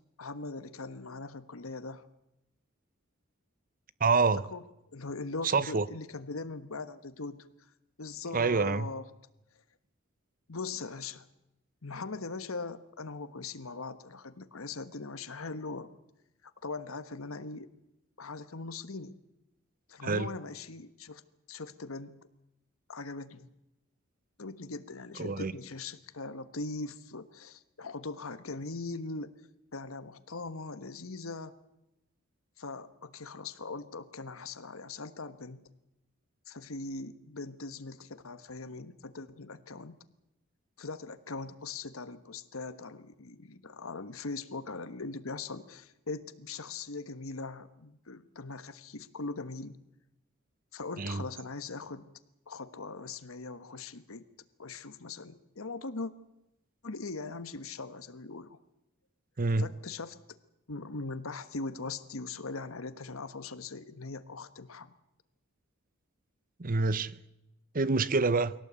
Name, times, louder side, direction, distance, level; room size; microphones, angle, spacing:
voice 1, 0.2-2.0 4.5-4.6 4.9-7.5 8.0-9.1 10.5-11.3 11.8-15.9 16.6-17.7 18.2-19.2 19.9-21.2 21.5-22.2 22.9-23.5 24.4-29.3 29.7-31.6 32.6-35.7 36.5-40.0 40.8-49.8 50.7-52.1 52.5-54.3 54.6-56.1 56.8-58.6 59.6-60.2 60.7-64.9, left 3 dB, 80° left, 1.3 m, -40 dB
voice 2, 4.0-4.4 5.4-5.8 8.3-8.9 20.0-20.3 25.2-25.5 51.0-51.2 59.4-59.7 66.6-67.2 67.7-68.5, right 4 dB, 45° right, 0.8 m, -27 dB
23.0 x 17.5 x 8.3 m
head